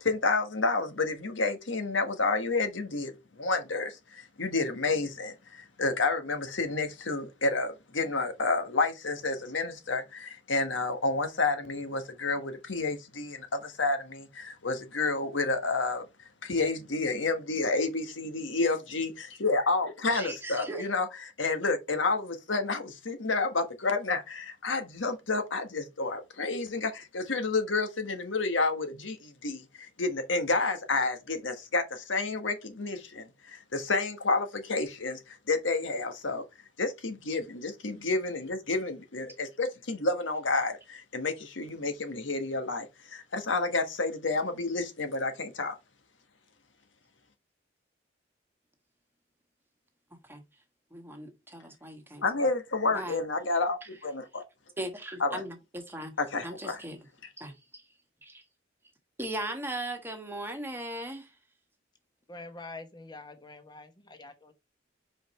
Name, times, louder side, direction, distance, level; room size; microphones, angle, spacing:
voice 1, 0.0-16.0 16.4-36.4 36.8-45.7 52.2-53.8 54.0-54.4 55.2-55.4 56.2-56.8, left 3 dB, 90° left, 1.3 m, -30 dB
voice 2, 20.1-20.9 50.3-50.4 50.9-52.2 52.9-53.2 54.8-56.1 56.4-57.0 57.4-57.8 58.2-58.4 59.2-61.3, right 1 dB, 10° right, 1.3 m, -38 dB
voice 3, 62.3-64.5, left 3 dB, 25° left, 1.0 m, -45 dB
5.1 x 5.0 x 4.2 m
head